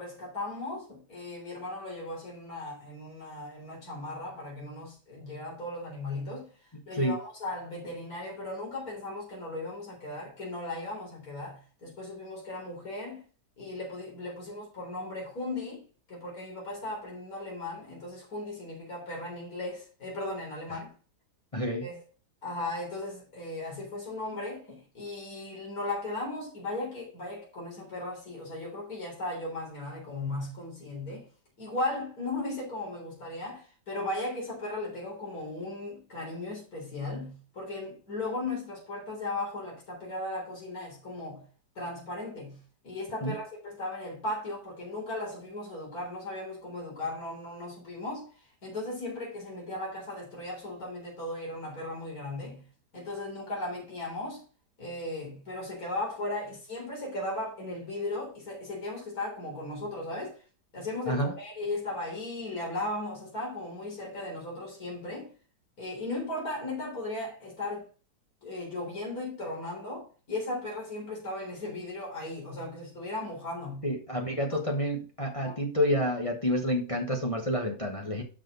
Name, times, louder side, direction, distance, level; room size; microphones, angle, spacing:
voice 1, 0.0-6.5 6.9-13.2 13.6-20.9 21.8-22.0 22.4-31.3 31.6-41.4 41.8-52.6 52.9-54.4 54.8-60.4 60.7-65.3 65.8-67.9 68.4-73.9 74.6-74.7 75.4-75.6, left 2 dB, 60° left, 4.3 m, -37 dB
voice 2, 6.7-7.2 21.5-21.9 43.2-43.4 61.1-61.3 73.8-78.2, equal, 20° left, 1.1 m, -29 dB
6.4 x 6.0 x 5.4 m
omnidirectional pair, 1.7 m